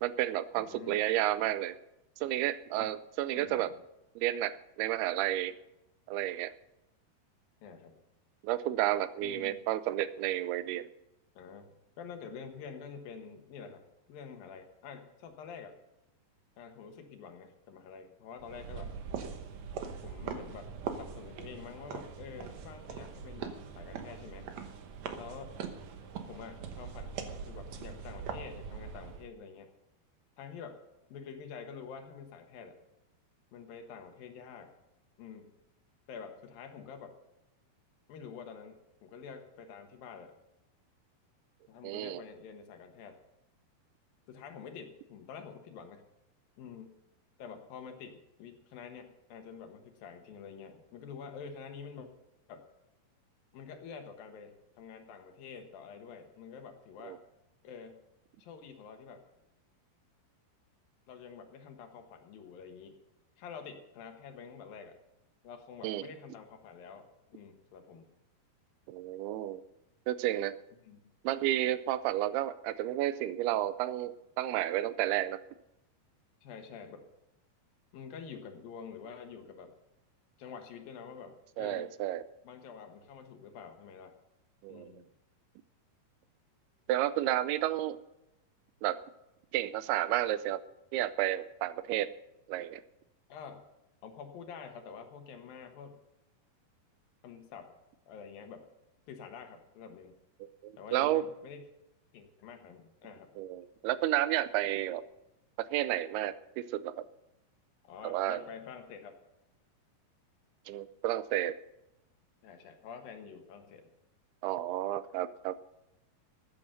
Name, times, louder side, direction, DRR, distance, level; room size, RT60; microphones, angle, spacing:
voice 1, 0.0-1.8 2.2-3.7 4.2-5.6 6.1-6.5 8.4-10.9 41.8-42.2 57.0-57.2 65.8-66.1 68.9-69.6 70.1-70.6 71.2-75.4 81.6-82.2 84.6-85.0 86.9-88.0 88.8-89.0 89.5-90.6 90.9-92.1 92.5-92.8 100.6-101.2 103.4-105.0 105.7-107.1 108.0-108.4 110.7-111.6 114.4-115.6, right 14 dB, 85° right, 15 dB, 2.6 m, -31 dB
voice 2, 0.5-1.0 2.8-2.9 3.3-3.8 7.6-7.9 9.2-9.6 11.4-11.7 12.0-13.8 14.1-15.7 16.6-18.9 20.0-20.7 21.0-24.5 25.1-25.5 26.3-29.7 30.4-30.8 31.1-32.8 33.5-34.7 35.2-35.5 36.1-37.2 38.1-40.4 41.7-43.2 44.3-46.1 46.6-46.9 47.4-52.1 52.5-52.6 53.5-57.2 57.6-58.0 58.4-59.2 61.1-62.9 63.4-65.0 65.4-68.1 70.8-71.1 76.4-77.0 77.9-79.7 80.4-81.9 82.4-84.2 84.7-85.1 93.3-93.6 94.0-96.0 97.2-97.7 98.1-98.7 99.1-100.2 100.8-101.6 102.1-103.3 107.9-109.2 112.4-113.9, left 6 dB, 70° left, 5 dB, 3.0 m, -47 dB
sound 1, 18.4-29.3, right 6 dB, 65° right, 1.8 m, -42 dB
14.5 x 9.2 x 6.5 m, 0.88 s
omnidirectional pair, 4.5 m